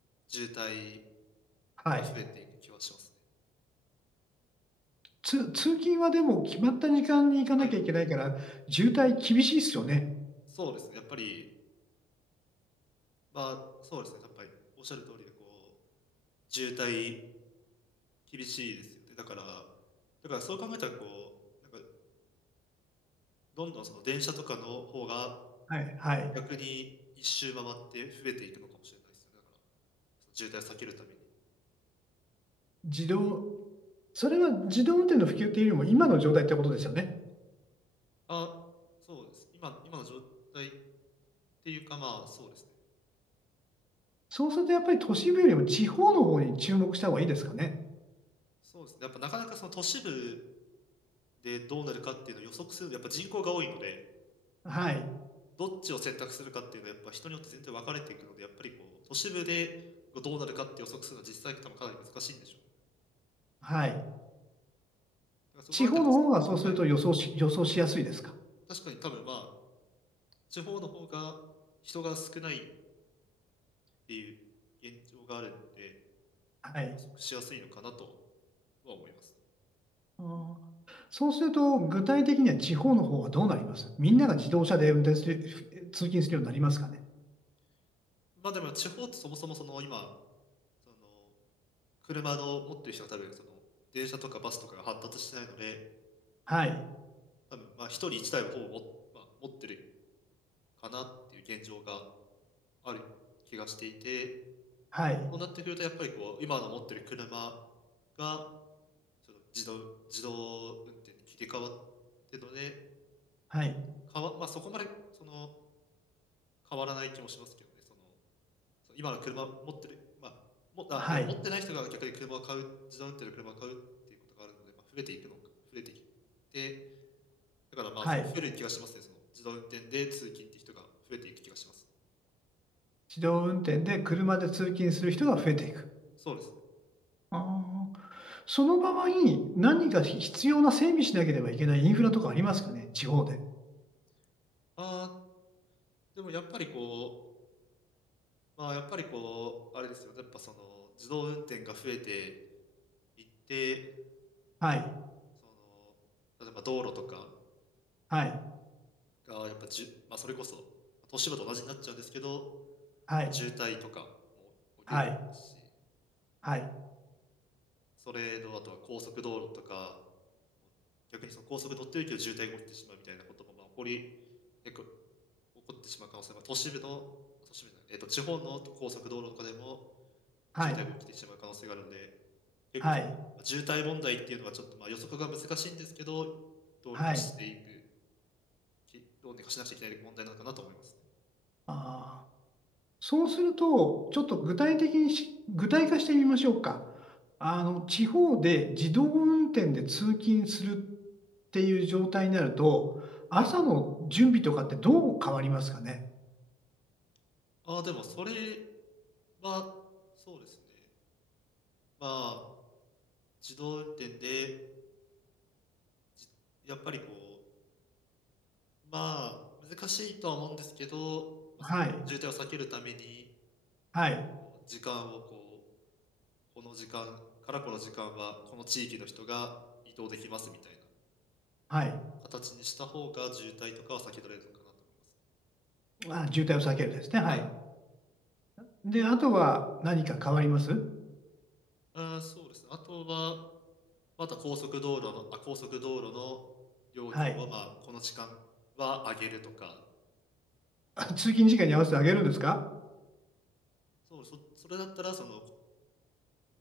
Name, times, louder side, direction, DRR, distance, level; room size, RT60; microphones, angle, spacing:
voice 1, 0.3-1.0 1.9-3.1 7.6-7.7 10.5-11.5 13.3-14.5 14.8-15.7 16.5-17.1 18.3-19.6 20.2-21.3 21.7-21.8 23.6-25.3 26.3-26.9 27.2-28.7 29.1-29.4 30.3-31.1 38.3-38.5 39.1-40.2 40.5-40.7 41.6-42.5 48.6-50.4 51.4-54.0 55.6-59.7 60.1-62.5 65.5-65.9 66.6-66.7 68.7-69.5 70.5-71.3 71.8-72.6 74.1-74.3 74.8-75.9 76.9-78.1 78.8-79.3 88.4-90.1 90.9-91.3 92.0-93.6 93.9-95.8 97.5-98.8 99.1-99.8 100.8-101.1 101.3-102.0 102.8-103.0 103.5-104.3 105.3-107.5 108.2-108.4 109.3-111.7 112.3-112.7 114.1-114.9 115.2-115.5 116.7-117.5 117.9-118.1 118.9-120.3 120.7-122.6 122.9-123.7 124.4-125.4 125.7-125.8 126.5-126.7 127.7-131.8 136.2-136.5 144.8-145.1 146.2-147.1 148.6-152.3 153.5-153.8 155.4-155.9 156.4-157.3 159.3-160.6 161.1-162.4 163.3-164.1 164.4-164.5 164.9-165.0 165.3-165.5 168.1-169.9 171.2-174.0 174.7-174.8 175.8-177.0 177.5-179.8 180.6-182.1 182.7-183.0 183.4-186.3 186.8-187.8 189.2-190.9 203.3-203.5 207.6-208.6 209.4-209.7 210.3-210.8 212.0-212.4 213.4-214.5 216.2-216.3 216.6-217.4 218.8-221.2 221.6-223.3 224.7-225.6 226.6-229.5 230.0-230.8 232.3-234.7 237.3-237.4 241.9-243.4 244.2-246.4 246.9-248.4 248.8-249.8 254.1-254.3 254.6-255.5, left 5 dB, 30° left, 6 dB, 0.8 m, -40 dB
voice 2, 5.2-10.0 25.7-26.3 32.8-33.4 34.1-37.1 44.3-47.7 54.6-55.1 63.6-64.0 65.7-68.3 76.6-76.9 80.2-80.6 80.9-87.0 96.5-96.8 104.9-105.3 113.5-113.8 121.0-121.3 128.0-128.3 133.1-135.8 137.3-143.4 154.6-154.9 158.1-158.4 163.1-163.4 164.9-165.1 166.4-166.7 180.5-180.8 182.8-183.1 186.9-187.2 191.7-192.2 193.0-196.8 197.4-200.8 201.5-206.0 221.6-222.0 223.9-224.2 231.7-232.0 236.0-237.4 238.8-240.8 247.1-247.4 251.0-252.6, equal, 5° right, 5 dB, 0.9 m, -27 dB
13.0 x 5.6 x 2.4 m, 1.1 s
cardioid pair, 110°, 17 cm